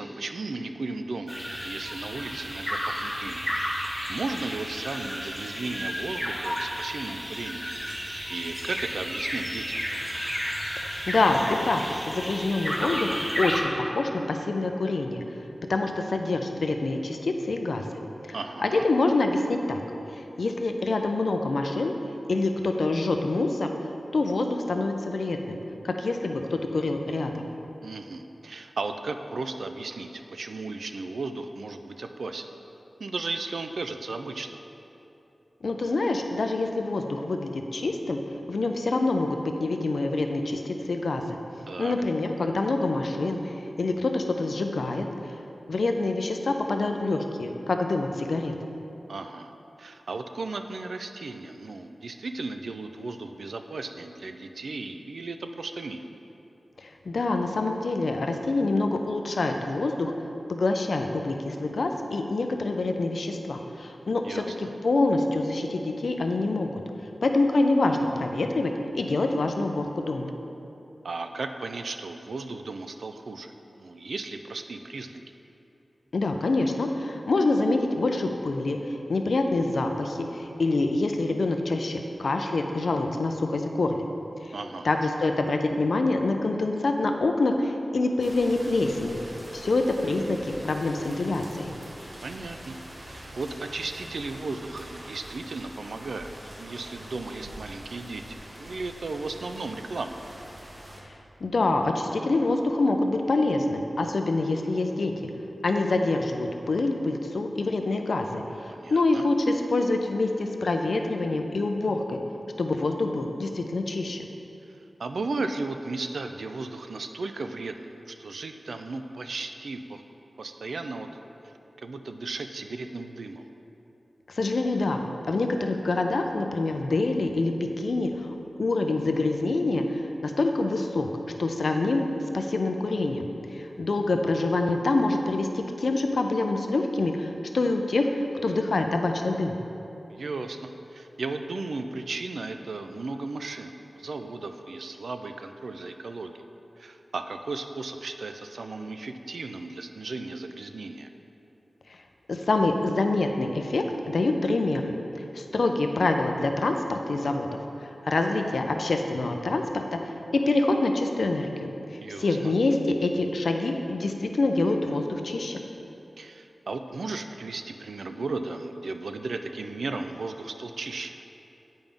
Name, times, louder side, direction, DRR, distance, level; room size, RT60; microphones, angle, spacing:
voice 1, 0.0-3.4 4.1-7.7 8.3-9.9 18.3-18.9 27.8-32.5 33.0-34.6 41.7-42.0 49.1-56.0 64.2-64.7 71.0-75.2 84.5-84.9 92.2-100.3 108.7-109.2 115.0-120.0 120.4-121.1 121.4-121.5 121.8-123.5 140.1-146.4 146.8-151.1 162.0-162.5 166.2-171.1, right 3 dB, 85° right, 7 dB, 0.4 m, -35 dB
sound 1, 1.3-13.6, equal, 15° right, 1.1 m, -32 dB
voice 2, 10.8-15.2 15.7-17.8 18.6-19.8 20.1-21.9 22.3-23.7 24.1-25.6 25.8-27.5 35.6-38.2 38.5-41.4 41.8-45.1 45.7-48.5 56.8-60.1 60.5-66.7 67.2-70.3 76.1-84.0 84.8-89.2 89.5-91.7 101.4-105.1 105.6-112.2 112.6-114.3 124.3-131.1 131.4-132.0 132.3-133.3 133.5-139.6 152.3-157.5 157.8-160.0 160.3-161.7 162.2-165.6, left 2 dB, 75° left, 4 dB, 0.5 m, -26 dB
sound 2, 88.2-101.0, right 1 dB, 40° right, 1.0 m, -44 dB
9.1 x 5.3 x 3.5 m, 3.0 s
wide cardioid pair, 90°, 0 cm